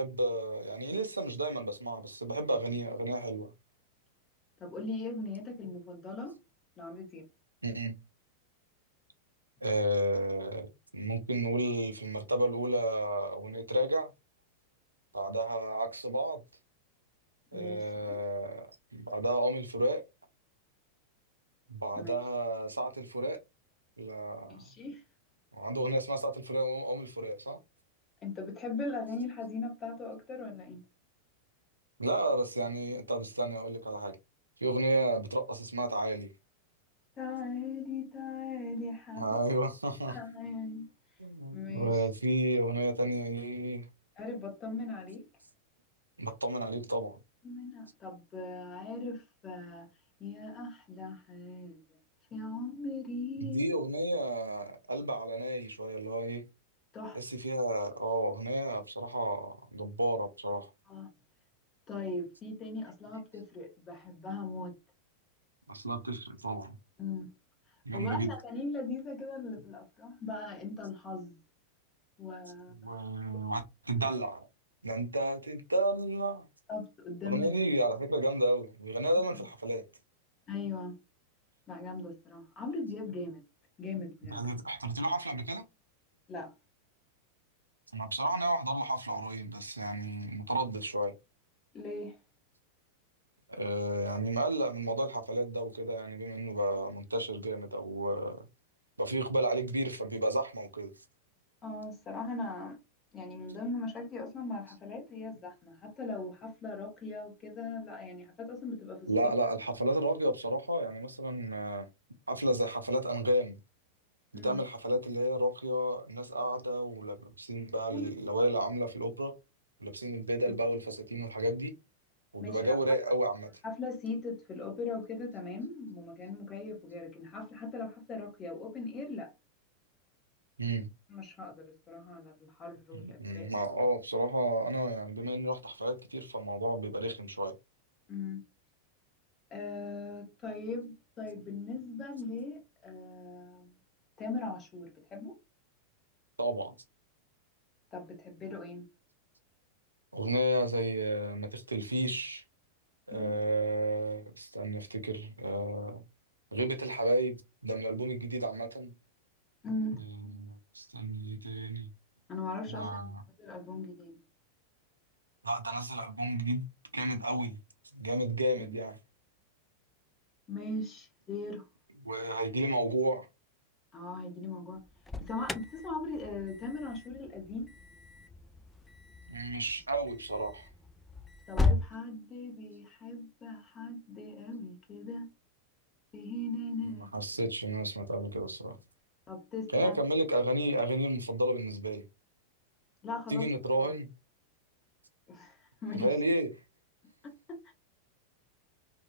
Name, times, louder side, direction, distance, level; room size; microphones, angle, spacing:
voice 1, 0.0-3.5 7.6-7.9 9.6-10.7 10.9-14.1 15.1-16.4 17.5-18.7 18.9-20.0 21.7-23.4 24.0-24.6 25.5-27.6 32.0-34.2 34.6-36.3 39.2-40.2 41.2-43.9 46.2-47.2 53.4-56.4 57.1-60.7 65.7-66.8 67.9-68.3 72.8-74.5 74.8-76.5 77.2-79.8 84.3-85.7 87.9-91.2 93.5-98.5 99.0-100.9 109.1-111.9 112.3-113.6 114.4-119.3 119.8-121.7 122.3-123.5 130.6-130.9 132.9-137.5 146.4-146.7 150.1-152.4 153.1-156.0 156.5-157.4 157.6-158.9 160.4-161.9 162.7-163.2 165.4-166.6 166.9-167.6 167.9-169.0 172.0-173.3 179.3-180.7 186.9-188.8 189.7-192.0 193.3-194.1 195.9-196.5, right 1 dB, 80° right, 0.5 m, -32 dB
voice 2, 4.6-6.4 6.8-7.2 17.5-17.8 18.1-18.2 22.0-22.1 24.5-25.0 28.2-30.8 37.2-39.4 40.1-40.9 41.5-42.0 44.2-45.2 47.4-49.9 50.2-51.8 52.3-53.6 56.9-57.2 60.9-61.1 61.9-64.7 67.0-67.3 67.9-71.4 72.2-73.0 74.0-74.1 76.7-77.6 79.2-79.4 80.5-81.0 81.7-83.4 83.8-84.4 86.3-86.5 91.7-92.2 101.6-102.8 103.1-109.3 114.3-114.6 117.9-118.1 120.5-120.6 122.4-122.8 123.6-129.3 131.1-133.5 138.1-138.4 139.5-143.7 144.2-145.4 147.9-148.8 153.1-153.4 159.6-160.0 162.3-164.2 168.6-168.8 170.5-171.6 173.9-174.8 175.2-177.7 181.5-185.3 186.1-187.1 189.3-190.0 193.0-193.5 193.8-193.9 195.3-196.1 197.2-197.7, left 3 dB, 25° left, 1.1 m, -39 dB
Alarm, 174.8-181.9, left 3 dB, 10° left, 0.3 m, -36 dB
2.7 x 2.6 x 2.5 m
figure-of-eight pair, 90°, 0 cm